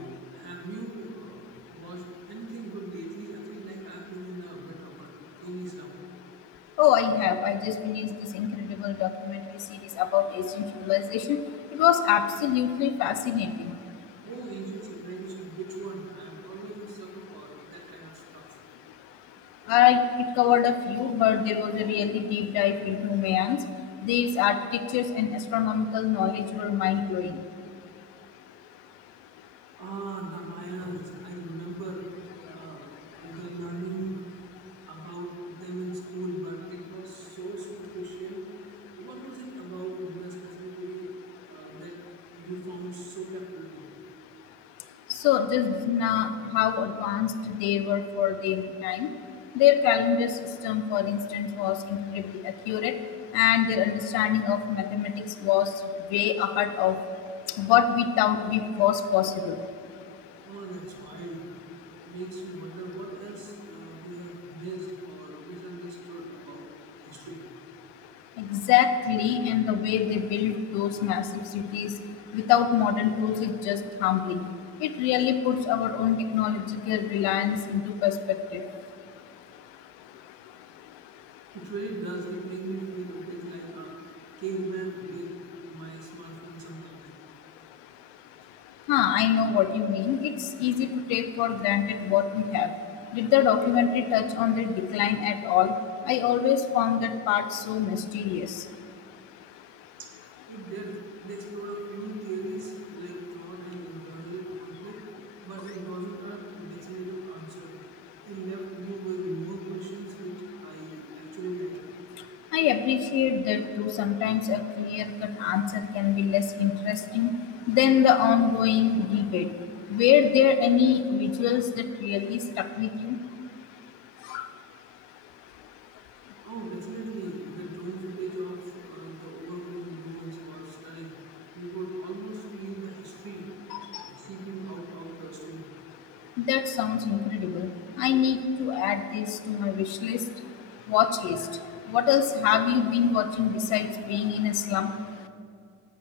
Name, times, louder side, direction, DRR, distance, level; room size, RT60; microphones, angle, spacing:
voice 1, 0.0-5.1 5.4-6.0 14.2-18.4 19.3-19.4 29.8-32.0 32.5-32.8 33.2-34.3 34.9-41.1 41.4-42.0 42.4-43.8 60.4-61.4 62.1-66.6 67.0-67.4 81.5-83.9 84.4-85.3 85.7-87.0 100.0-100.1 100.5-100.9 101.2-105.0 105.4-107.7 108.2-111.9 126.4-131.1 131.5-133.4 134.1-135.7, right 2 dB, 55° right, 1 dB, 1.8 m, -38 dB
voice 2, 6.8-8.1 8.3-9.4 10.0-11.4 11.8-13.7 19.7-20.0 20.4-23.6 24.0-24.6 24.9-27.4 45.2-49.1 49.6-50.3 50.6-51.8 52.0-52.4 52.7-53.0 53.3-55.1 55.4-55.7 56.1-57.0 57.6-59.5 68.4-71.3 71.5-71.9 72.3-74.4 74.8-78.1 78.5-78.6 88.9-90.3 90.6-92.7 93.1-95.7 96.1-98.5 112.5-117.3 117.7-119.5 119.9-123.2 124.3-124.4 133.7-133.8 136.4-137.7 138.0-140.2 140.9-141.4 141.9-144.9, left 9 dB, 70° left, 11 dB, 0.6 m, -24 dB
7.3 x 6.8 x 6.4 m, 2.4 s
hypercardioid pair, 40°, 44 cm